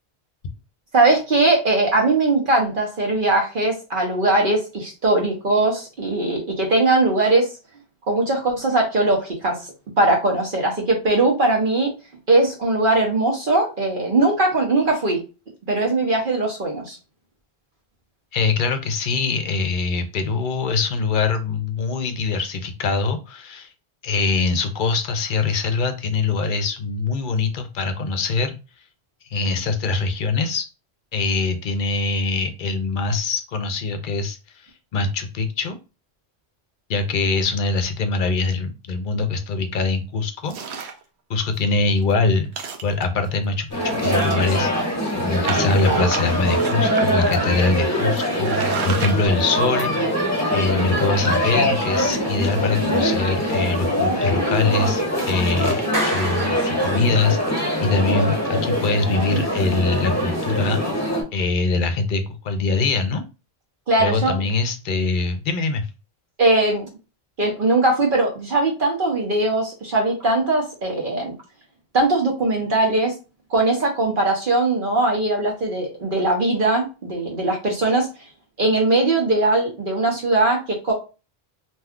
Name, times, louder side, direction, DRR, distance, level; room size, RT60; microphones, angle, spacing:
voice 1, 0.9-7.5 8.1-11.9 12.3-15.2 15.7-17.0 63.9-64.3 66.4-66.9 67.4-71.4 71.9-73.1 73.5-78.1 78.6-80.9, right 2 dB, 55° right, 0 dB, 1.0 m, -20 dB
voice 2, 18.3-23.7 24.0-28.6 29.3-30.6 31.1-35.8 36.9-40.5 41.3-42.5 42.8-49.9 50.5-60.8 61.3-63.2 64.0-65.9, left 3 dB, 60° left, 7 dB, 0.7 m, -23 dB
sound 1, 40.5-41.0 41.6-41.7 42.0-42.1 42.5-43.3 44.0-44.8 45.5-47.1 47.3-47.4 48.0-48.1 48.3-49.3, right 6 dB, 85° right, 0.9 m, -31 dB
sound 2, 43.7-61.2, equal, 15° left, 1.0 m, -23 dB
Clapping, 55.9-57.6, right 1 dB, 35° right, 1.2 m, -29 dB
2.6 x 2.2 x 3.5 m, 0.30 s
omnidirectional pair, 1.1 m